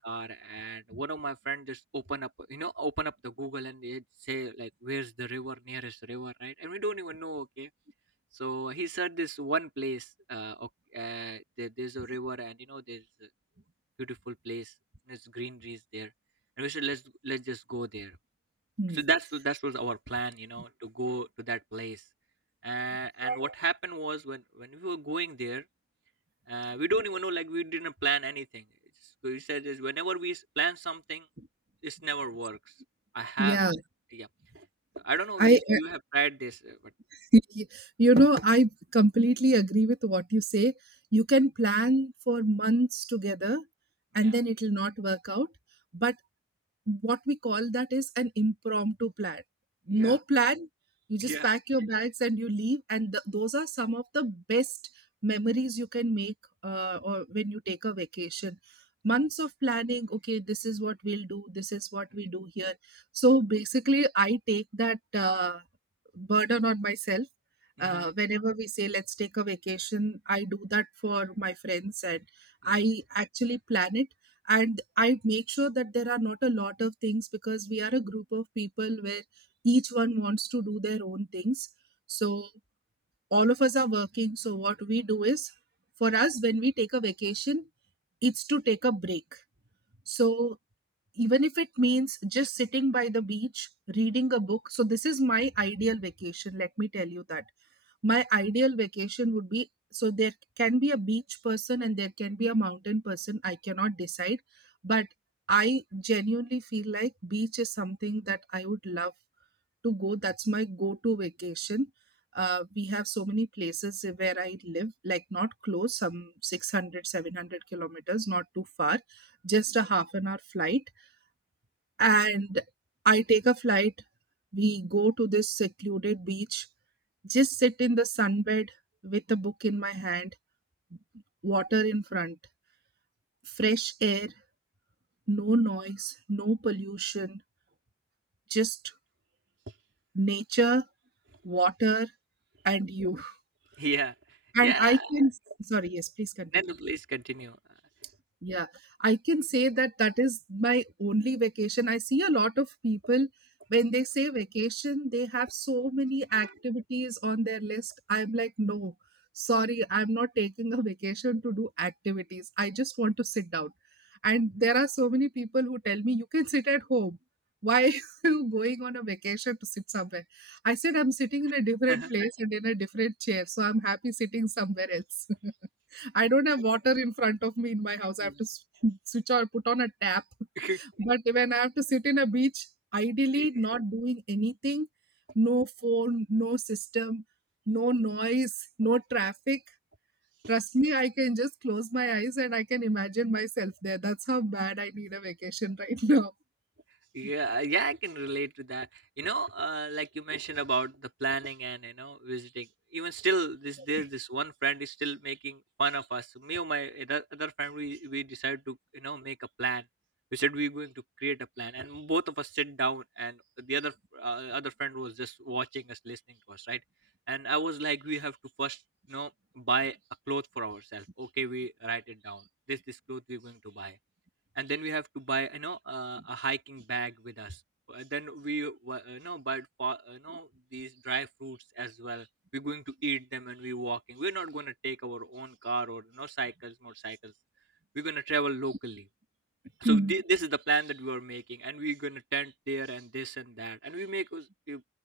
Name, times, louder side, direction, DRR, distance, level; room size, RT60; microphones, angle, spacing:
voice 1, 0.0-7.7 8.3-13.3 14.0-14.7 15.1-16.1 16.6-18.2 18.9-22.0 22.6-25.7 26.5-28.6 29.2-31.3 31.8-32.6 33.1-33.6 34.1-34.3 34.5-34.6 35.0-36.8 44.2-44.4 49.9-50.2 51.2-51.5 67.8-68.2 72.6-72.8 143.8-144.1 144.6-145.1 146.5-147.6 156.3-156.5 171.9-172.1 178.2-178.4 180.6-180.8 183.3-183.5 197.1-209.8 210.3-210.9 211.2-216.2 216.5-216.8 217.3-218.8 219.1-220.0 220.3-224.0 224.6-227.6 227.9-232.3 232.5-237.3 237.9-239.1 239.8-244.8, right 4 dB, 80° right, 4.3 m, -33 dB
voice 2, 23.2-23.5 33.4-33.8 35.4-35.8 37.3-40.7 41.1-43.6 44.1-45.5 45.9-46.1 46.9-49.4 49.9-50.7 51.1-54.7 55.2-56.3 56.6-58.5 59.0-62.7 63.1-65.6 66.1-67.3 67.8-72.2 72.6-74.1 74.5-79.2 79.6-81.7 82.1-82.5 83.3-85.5 86.0-87.7 88.2-89.2 90.1-90.6 91.2-97.4 98.0-99.7 99.9-104.4 104.8-105.1 105.5-109.1 109.8-111.9 112.3-119.0 119.4-120.8 122.0-122.6 123.0-123.9 124.5-126.7 127.3-128.7 129.0-130.3 131.4-132.4 133.6-134.3 135.3-137.4 138.5-138.8 140.1-140.8 141.4-142.1 142.6-143.3 144.5-145.3 145.7-146.5 148.4-148.7 149.0-153.3 153.7-158.9 159.4-163.7 164.2-167.2 167.6-169.6 169.9-175.0 175.4-175.5 175.9-180.2 181.0-182.7 182.9-184.9 185.3-187.2 187.7-188.5 188.8-189.6 190.5-196.3 239.8-240.1, right 2 dB, 55° right, 1.7 m, -27 dB
open air
head